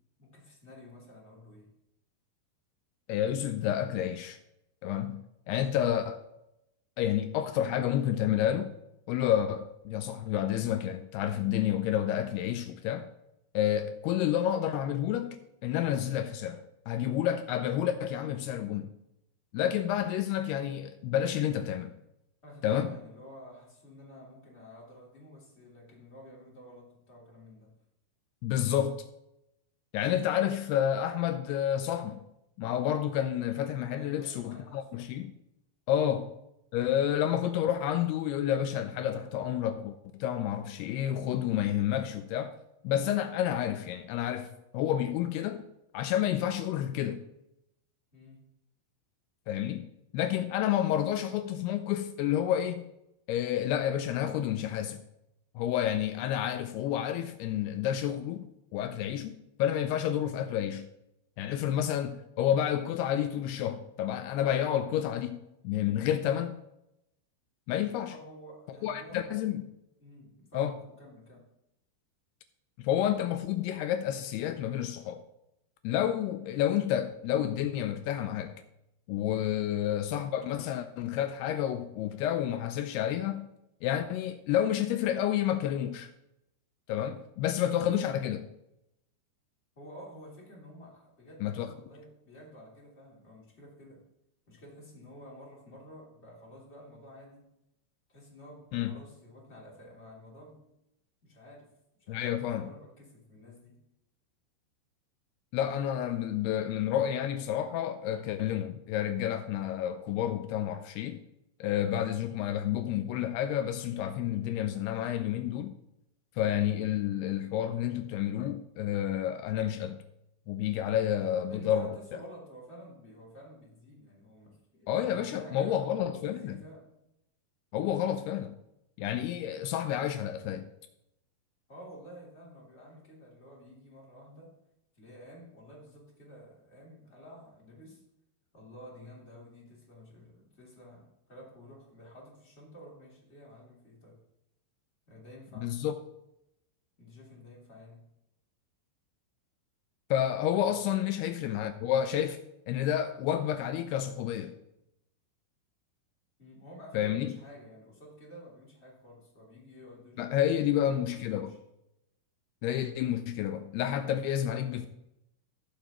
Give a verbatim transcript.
ممكن في سيناريو مثلا اقول له ايه؟ يا يوسف ده اكل عيش. تمام يعني انت، يعني اكتر حاجه ممكن تعملها له، قول له يا صاحبي بعد اذنك، يعني انت عارف الدنيا وكده وده اكل عيش وبتاع. آه كل اللي انا اقدر اعمله لك ان انا انزل لك في سعر، هجيبه لك ابيعه لك يا عم بسعر الجمله، لكن بعد اذنك يعني بلاش اللي انت بتعمله. انا كنت فاهم تمام. اللي هو حاسه ان انا ممكن اقدر اخدمه، بس لكن اللي هو بيعمله ده غلط وبتاع وكلام من ده. بالظبط. يعني انت عارف آه، احمد آه، صاحبي، ما هو برضه كان فاتح محل لبس بيتكلم وبتاع عنه صح؟ وماشيين. اه. آه، لما كنت بروح عنده يقول لي يا باشا الحاجه تحت امرك وبتاع وما اعرفش ايه، وخد وما يهمكش وبتاع. بس انا انا عارف، يعني انا عارف هو بيقول كده عشان ما ينفعش يقول غير كده. امم. فاهمني؟ لكن انا ما مرضاش احطه في موقف اللي هو ايه، آه لا يا باشا انا هاخد ومش هحاسب. هو يعني انا عارف وهو عارف ان ده شغله واكل عيشه، فانا ما ينفعش اضره في اكل عيشه. يعني افرض مثلا هو باع القطعه دي طول الشهر، طب انا بايعه القطعه دي من غير ثمن؟ ما ينفعش. هو هو فهو اللي انت هو. لازم. امم فاهمك، اه. وكمل كمل. فهو انت المفروض دي حاجات اساسيات ما بين الصحاب. لو لو انت لو الدنيا مرتاحه معاك وصاحبك مثلا خد حاجه وبتاع وما حاسبش عليها، يعني لو مش هتفرق قوي ما تكلموش. تمام بس ما تواخدوش على كده. هو اه هو الفكره ان هم ما بجد تواخد. والله بياخدوا على كده فعلا، هو المشكله في كده. المشكله تحس ان هو مره في مره بقى خلاص بقى الموضوع عادي. تحس ان هو بقى امم. خلاص واكل على قفا مع الموضوع. مش عارف مش عارف ايوه كل مره فاهم. بتكسف من الناس دي. لا انا ب- ب- من رايي يعني بصراحه آه، كلموا يا رجاله، احنا كبار وبتاع ما اعرفش ايه. آه، بعد اذنكم انا بحبكم وكل حاجه، بس انتوا عارفين ان الدنيا مزنقه معايا اليومين دول. فيعني ال- الحوار اللي انتوا بتعملوه آه، انا مش قده، وبيجي عليا ايوه فعلا بضرر تحسه وبتاع. غلط، هو فعلا بي هو فعلا بيأذيه، يعني هو مش اه يا باشا، دي ما هو حاجه غلط بتأذيه فعلا. فعلا. هو غلط فعلا. يعني ايه صاحبي عايش على قفايا؟ اه والله فعلا هو بيبقى عامل كده، اللي هو بيجي مرة واحدة تلاقيه قام والله بالظبط كده، قام قلع لبس. الله دي جامدة أوي دي، تسلا مش تسلا كلام، ويروح حاطط في الشنطة ويروح ماشي. ايه يا معلم في ايه طيب؟ يعني ده ينفع؟ بالظبط. انت شايف ان ده ينفع يعني؟ فهو اصلا مش هيفرق معاك، هو شايف ان ده واجبك عليه كصحوبيه. مم، هو على فكرة ما بيعملش فاهمني؟ حاجة يعني قصاد كده، ما بيعملش حاجة خالص، هو بيجي يقعد يشرب ما هي دي بقى سجارة المشكله بقى. ويمشي. هي دي المشكله بقى، لا حتى بيعزم عليك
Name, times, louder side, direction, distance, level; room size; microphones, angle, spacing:
voice 1, 0.2-1.7 22.4-27.7 33.9-34.9 36.1-36.3 48.1-48.4 68.1-69.6 70.0-71.4 87.0-87.2 89.8-94.0 94.5-97.5 98.1-100.6 101.2-101.7 102.0-103.8 121.2-125.8 126.1-126.9 131.7-134.5 134.9-138.0 138.5-144.2 145.1-145.7 147.0-148.0 150.6-150.9 156.4-161.6, equal, 20° left, 2.4 m, -51 dB
voice 2, 3.1-4.4 4.8-6.2 7.0-8.7 9.1-13.1 13.5-18.9 19.5-21.9 22.6-22.9 28.4-29.0 29.9-32.2 32.6-35.3 35.9-36.3 36.7-42.6 42.8-44.5 44.7-45.7 45.9-47.2 49.5-49.9 50.1-52.8 53.3-55.0 55.6-60.9 61.4-66.6 67.7-68.1 68.8-69.7 70.5-70.7 72.8-75.2 75.8-78.6 79.1-83.5 83.8-86.1 86.9-88.5 91.4-91.7 98.7-99.0 102.1-102.7 105.5-111.2 111.6-115.8 116.4-120.0 120.5-122.0 124.9-126.6 127.7-128.6 129.0-130.7 145.6-145.9 150.1-152.4 152.7-154.5 156.9-157.3 160.2-161.5 162.6-164.9, left 11 dB, 85° left, 2.3 m, -30 dB
18.0 x 7.3 x 3.0 m
omnidirectional pair, 5.2 m